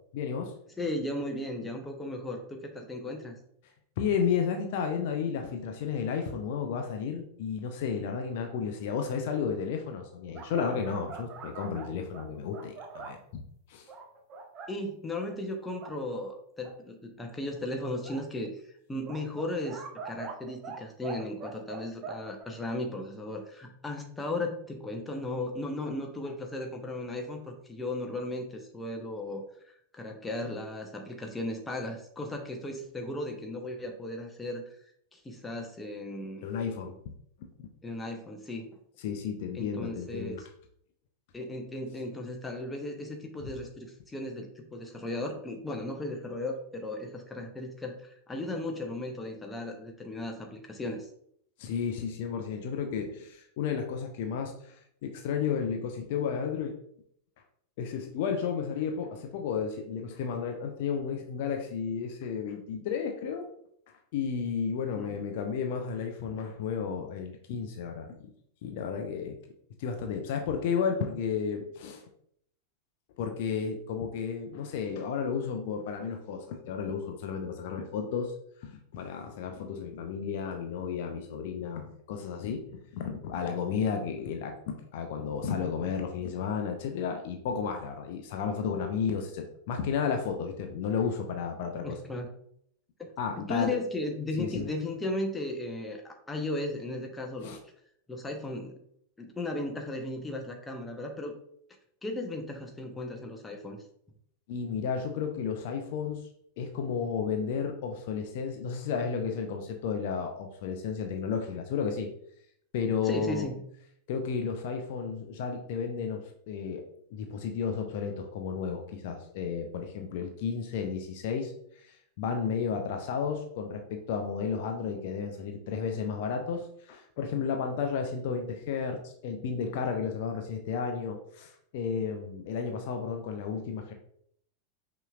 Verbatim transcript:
Bien, ¿y vos? Sí, yo muy bien, ya un poco mejor. ¿Tú qué tal te encuentras? Bien, bien, ¿sabés que estaba viendo ahí las filtraciones del iPhone nuevo que va a salir? Y no sé, la verdad que me da curiosidad. ¿Vos sabés algo de teléfonos? Ni- Yo la verdad que no, yo me compro el teléfono que me guste y lo veo. Y normalmente yo compro te- aquellos teléfonos chinos que m- mejores características tengan en cuanto a tal vez a RAM y procesador. Hasta ahora te cuento, no, no, no, no tuve el placer de comprarme un iPhone porque yo normalmente suelo craquear las aplicaciones pagas, cosa que estoy seguro de que no voy a poder hacer quizás En en, un iPhone. en un iPhone, sí. Sí, sí, te entiendo, te entiendo. Entonces... En- en- Entonces, tal vez e- ese tipo de restricciones del tipo desarrollador, mm, bueno, no soy desarrollador, pero esas características ayudan mucho al momento de instalar determinadas aplicaciones. Sí, sí, cien por ciento. Yo creo que una de las cosas que más extraño del ecosistema de Android es ese. Igual yo me salí de po- hace poco del del ecosistema Android. Antes tenía un, un Galaxy S veintitrés, creo. Y bueno, me, me cambié más al iPhone más nuevo, el quince ahora. Y, y la verdad que, que estoy bastante. ¿Sabes por qué igual? Porque, porque como que, no sé, ahora lo uso por, para menos cosas. ¿Viste? Ahora lo uso solamente para sacarme fotos, para sacar fotos de mi familia, mi novia, mi sobrina, cosas así. A la comida, que, que la- a cuando salgo a comer los fines de semana, etcétera. Y poco más, la verdad. Y sacarme fotos con amigos, etcétera. Más que nada la foto, ¿viste? No lo uso para, para otra Es cosa. claro. Ah, y ¿Tú para. dirías que Sí, definiti- decime. definitivamente eh, iOS, en este caso los, los iPhone, una ventaja definitiva es la cámara, ¿verdad? Pero ¿qué desventajas tú encuentras en los iPhones? Y mirá, yo creo que los iPhones es como vender obsolescencia. No sé si sabes lo que es el concepto de la obsolescencia tecnológica, seguro que sí. Sí, sí, sí. Pero creo que los iPhones ya te venden obs- eh, dispositivos obsoletos como nuevos, quizás. Eh, por ejemplo, el quince, el dieciséis van medio atrasados con respecto a modelos Android que deben salir tres veces más baratos. Por ejemplo, la pantalla de ciento veinte Hz, el pin de carga que lo sacaron recién este año, eh, el año pasado, perdón, con la última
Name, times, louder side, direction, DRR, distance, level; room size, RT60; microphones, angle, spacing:
voice 1, 0.1-0.5 4.0-13.4 13.7-13.9 36.4-37.0 37.6-37.7 39.0-40.4 51.6-56.8 57.8-63.5 64.1-68.3 68.6-69.4 69.8-72.0 73.2-78.3 78.6-82.6 82.9-92.0 93.2-93.8 94.4-94.7 97.4-97.6 104.5-106.2 106.6-112.1 112.7-113.5 114.1-116.8 117.1-133.9, left 6 dB, 50° left, 4 dB, 0.5 m, -32 dB
voice 2, 0.8-3.3 14.7-18.5 18.9-34.6 35.1-36.5 37.8-38.7 39.5-40.4 41.3-51.1 65.0-65.1 91.8-92.3 93.0-93.1 93.4-97.5 98.1-98.8 99.2-101.4 102.0-103.8 113.0-113.6, left 2 dB, 10° left, 2 dB, 0.7 m, -36 dB
sound 1, 10.3-13.2 13.9-14.7 15.2-15.3 15.7-16.0 16.6-16.7 18.0-18.2 19.0-20.8 21.0-22.4, right 5 dB, 30° right, 0.7 m, -42 dB
5.6 x 2.9 x 2.4 m, 0.68 s
figure-of-eight pair, 90°, 0 cm